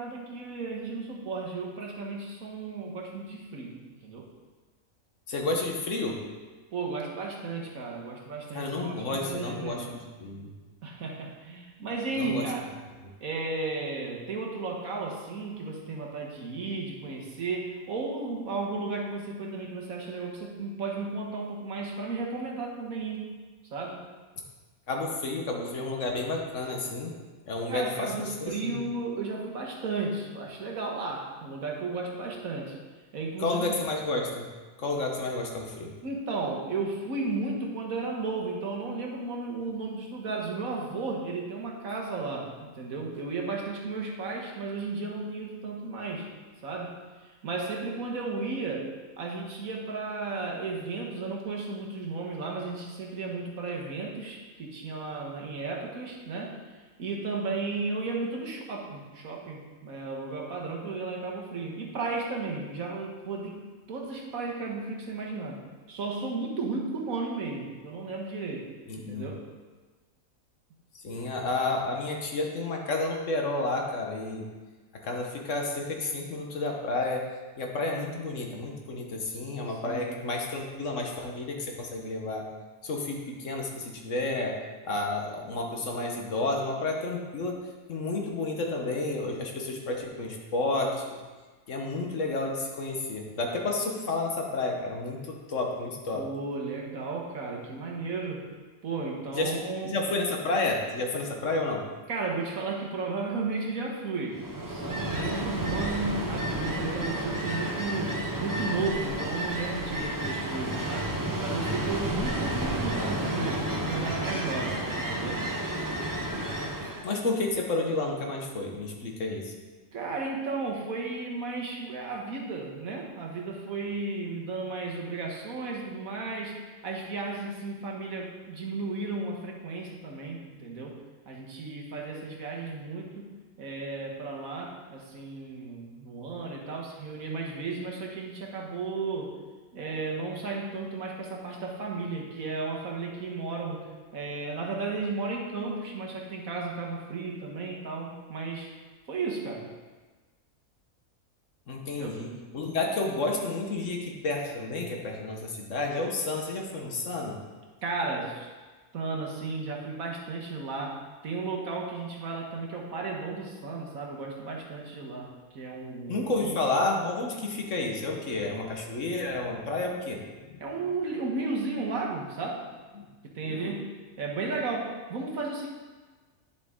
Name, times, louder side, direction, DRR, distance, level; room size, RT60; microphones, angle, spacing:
voice 1, 0.0-4.3 6.7-10.0 10.8-12.9 13.2-23.4 23.7-24.0 27.7-32.8 33.1-33.8 36.0-46.3 46.6-65.6 65.9-68.7 69.0-69.4 79.8-80.3 96.1-98.5 98.8-100.0 102.1-115.5 119.9-131.0 131.3-133.3 133.6-139.4 139.7-148.7 149.1-149.7 151.8-152.1 157.8-158.5 158.9-166.6 170.6-172.7 173.2-173.9 174.2-175.7, right 3 dB, 75° right, -1 dB, 1.7 m, -34 dB
voice 2, 5.3-6.2 8.5-10.5 12.2-12.4 24.9-27.1 27.5-28.1 28.4-28.8 33.4-34.4 34.8-35.9 68.9-69.3 71.0-74.5 75.0-77.2 77.6-82.4 82.8-84.5 84.9-87.5 87.9-91.2 91.7-96.2 99.3-99.6 99.8-101.8 117.0-119.5 151.7-152.3 152.5-157.4 166.1-170.6 172.9-173.1 173.5-173.7, left 2 dB, 60° left, 1 dB, 1.4 m, -31 dB
Ocean, 104.3-117.1, right 1 dB, 15° right, 0.8 m, -31 dB
10.0 x 6.9 x 3.7 m, 1.3 s
omnidirectional pair, 1.5 m